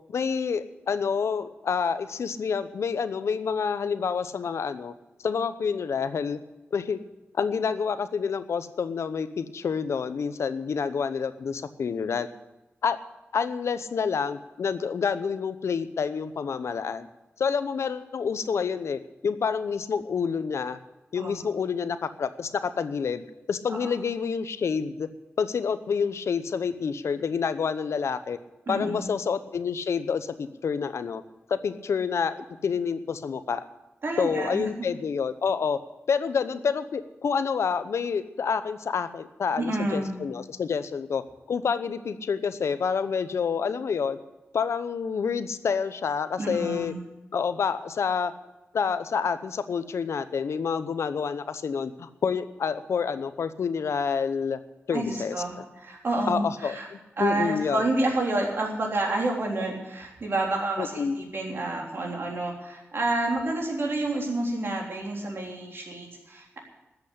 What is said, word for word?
May ano, ah, excuse me, ah, may ano, may mga halimbawa sa mga ano, sa mga funeral, may ang ginagawa kasi nilang custom na may picture dun minsan ginagawa nila dun sa funeral. At unless na lang na ga gagawin mong playtime yung pamamaraan. So alam mo merong uso ngayon, eh, yung parang mismong ulo niya, yung mismong ulo niya naka-crop ta's nakatagilid. Ta's 'pag nilagay mo yung shade, 'pag sinuot mo yung shade sa may t-shirt na ginagawa ng lalaki, parang Mm. masusuot din yung shade doon sa picture na ano, sa picture na itininin mo sa mukha. So, Talaga? ayun puwede yun, oo. Pero gano'n, pero pi kung ano, ah, may sa akin sa akin sa ano, suggestion Mm. 'no, sa suggestion ko, kung family picture kasi parang medyo alam mo yun, parang weird style siya kasi Mm. oo ba sa sa sa atin sa culture natin may mga gumagawa na kasi nun for, ah, for ano, for funeral Ay Diyos ko, services. oo. Oo, Ah, mm, so yun. hindi ako yun, ah, kumbaga ayoko nun, 'di ba baka kasi Mm. isipin, ah, kung ano-ano. Ah, maganda siguro yung isa mong sinabi, yung sa may shades.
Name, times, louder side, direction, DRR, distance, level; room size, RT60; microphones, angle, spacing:
voice 1, 0.1-4.9 5.2-6.4 6.7-7.0 7.3-12.3 12.8-13.0 13.3-17.1 17.4-20.8 21.1-23.2 23.5-25.1 25.4-28.4 28.7-30.3 30.6-31.2 31.5-33.6 34.2-35.8 36.1-41.2 41.5-44.2 44.5-46.9 47.3-48.3 48.7-54.6 54.9-55.6 56.3-57.9 60.8-61.2, left 6 dB, 90° left, 12 dB, 0.8 m, -28 dB
voice 2, 28.7-29.1 34.0-34.6 39.6-40.2 46.4-47.0 54.9-55.6 55.8-56.9 57.2-66.6, right 2 dB, 55° right, 0 dB, 3.5 m, -29 dB
13.5 x 8.2 x 9.9 m, 1.0 s
wide cardioid pair, 130°, 5 cm